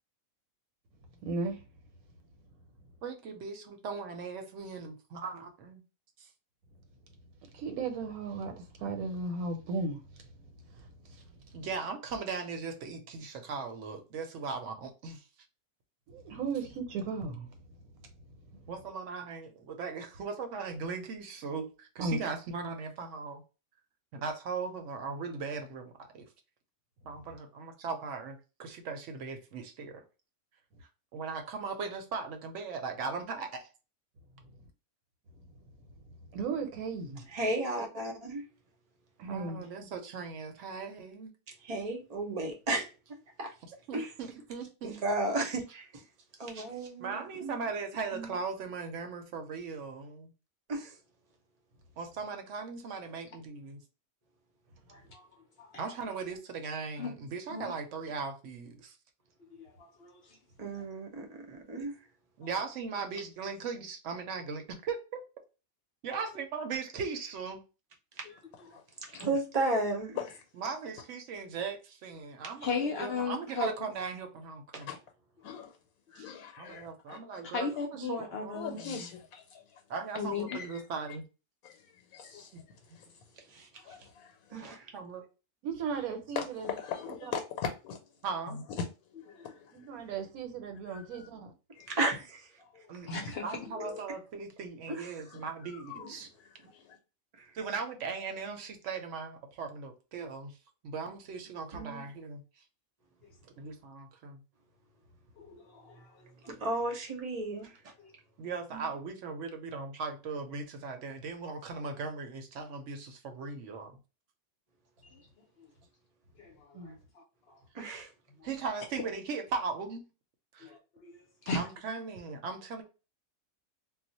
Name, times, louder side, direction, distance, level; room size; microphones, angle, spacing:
voice 1, 1.2-1.6 7.5-10.2 10.7-11.5 16.1-17.5 22.0-22.2 36.3-37.2 39.2-39.6 69.2-69.4 85.6-86.8 89.7-91.5 116.7-116.9, right 4 dB, 80° right, 1.1 m, -36 dB
voice 2, 3.0-5.8 6.2-6.3 11.5-15.2 18.7-23.4 24.1-26.3 27.1-30.0 31.1-33.7 39.3-41.3 43.9-45.0 47.0-50.3 52.0-53.8 55.8-58.9 62.4-65.2 66.0-67.6 70.6-74.9 76.2-76.3 76.6-79.1 79.9-81.2 84.9-85.2 88.2-88.6 92.9-93.1 93.4-96.3 97.5-100.6 100.8-102.4 103.6-104.4 108.4-114.0 118.4-120.0 120.5-120.7 121.5-122.8, right 5 dB, 65° right, 0.9 m, -38 dB
voice 3, 37.3-38.4 41.6-42.9 43.4-43.5 43.9-44.1 44.8-46.0 46.4-47.6 48.1-48.3 50.7-50.9 60.6-61.9 69.0-70.2 77.9-78.1 83.5-84.0 84.5-84.9 91.9-92.5 94.9-95.2 96.0-96.1 97.4-97.5 101.7-102.0 106.5-107.8 108.7-108.9 117.7-118.1, right 2 dB, 35° right, 0.6 m, -34 dB
voice 4, 54.9-55.3 55.6-55.8 57.0-57.1 57.5-57.7 59.5-59.7 60.0-60.2 68.7-68.8 72.6-73.7 77.5-78.8 80.2-80.6 82.3-82.4 83.8-83.9 89.3-89.5 92.7-93.6 105.4-106.3 115.1-115.2 116.4-117.0 117.5-117.6 120.6-121.6, left 4 dB, 60° left, 0.7 m, -36 dB
voice 5, 75.4-75.8 76.1-77.4 78.5-79.8 80.5-80.8 81.6-82.5 82.9-83.1 83.9-84.3 86.4-88.0 88.5-88.9 89.3-89.7 90.9-91.3 91.8-92.0 93.6-94.0 95.3-97.0, left 7 dB, 90° left, 1.1 m, -41 dB
2.4 x 2.1 x 3.9 m
omnidirectional pair, 1.5 m